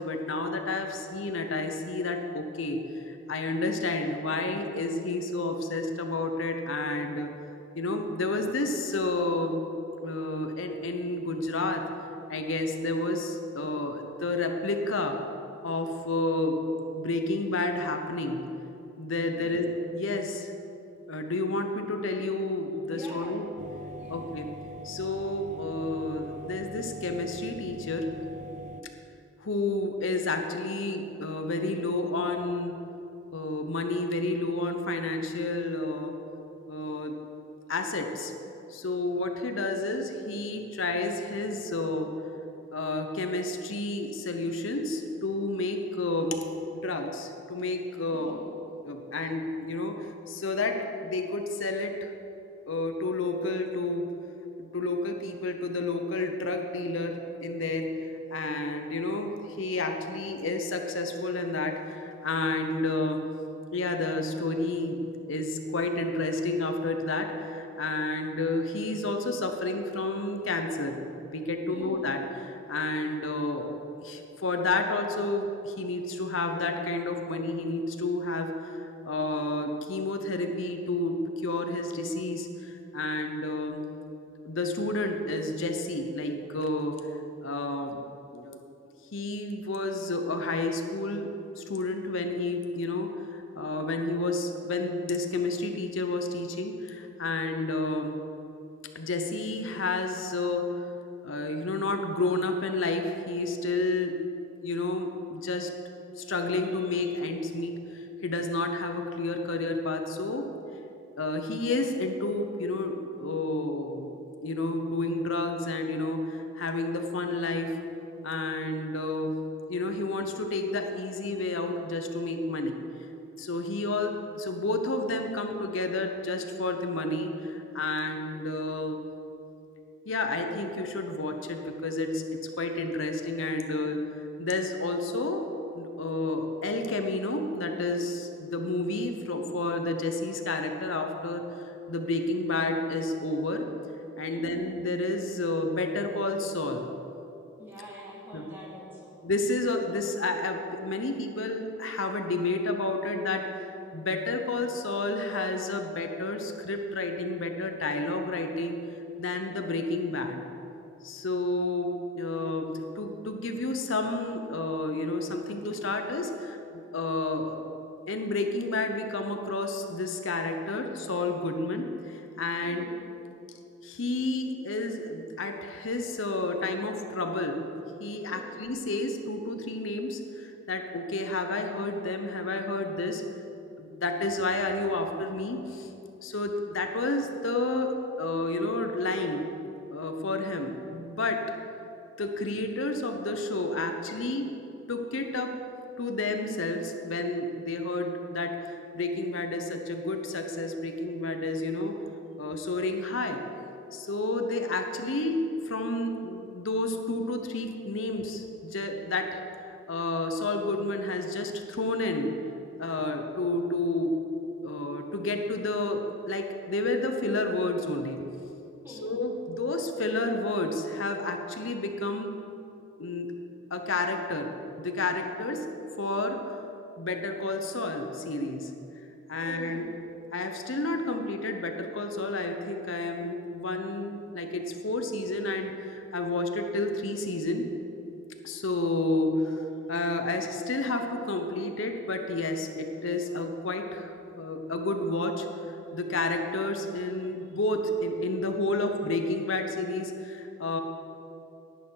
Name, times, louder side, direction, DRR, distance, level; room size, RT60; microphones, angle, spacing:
voice 1, 0.0-7.3 7.7-9.6 10.0-11.9 12.3-15.2 15.6-16.6 16.9-18.4 19.0-20.5 21.1-23.5 24.1-24.5 24.8-28.1 29.4-32.8 33.3-36.1 36.7-37.2 37.7-38.3 38.7-42.1 42.7-46.5 46.7-48.4 48.8-52.1 52.7-54.1 54.6-57.9 58.3-63.3 63.7-71.1 71.3-83.9 84.4-87.0 87.4-88.0 88.3-88.6 89.1-91.3 91.6-98.2 98.9-100.9 101.2-104.2 104.6-105.7 106.2-110.5 111.2-114.2 114.4-117.8 118.2-119.4 119.7-122.8 123.4-129.1 130.1-134.0 134.4-135.5 135.7-143.6 144.2-146.9 148.3-148.4 149.2-158.8 159.2-160.4 161.0-167.7 168.1-172.8 173.8-177.6 178.0-183.2 183.8-185.9 186.2-189.4 189.9-191.4 192.2-194.5 194.9-195.5 196.0-202.0 202.4-203.4 203.9-212.3 212.8-214.2 214.6-218.2 219.0-222.4 223.0-223.3 223.7-225.7 226.0-226.4 227.0-228.7 229.3-229.9 230.3-237.7 238.4-239.6 239.9-244.1 244.4-245.5 245.9-250.8, left 2 dB, 80° left, 5 dB, 0.9 m, -30 dB
voice 2, 19.2-19.6 22.9-23.4 24.0-24.4 48.1-48.5 71.7-72.0 144.3-144.6 147.6-149.1 172.6-173.0 178.3-178.6 218.8-219.2 229.4-229.8, equal, 10° right, -5 dB, 2.4 m, -45 dB
sound 1, 23.6-28.8, right 1 dB, 40° right, 0.4 m, -42 dB
11.0 x 9.3 x 5.6 m, 2.8 s
head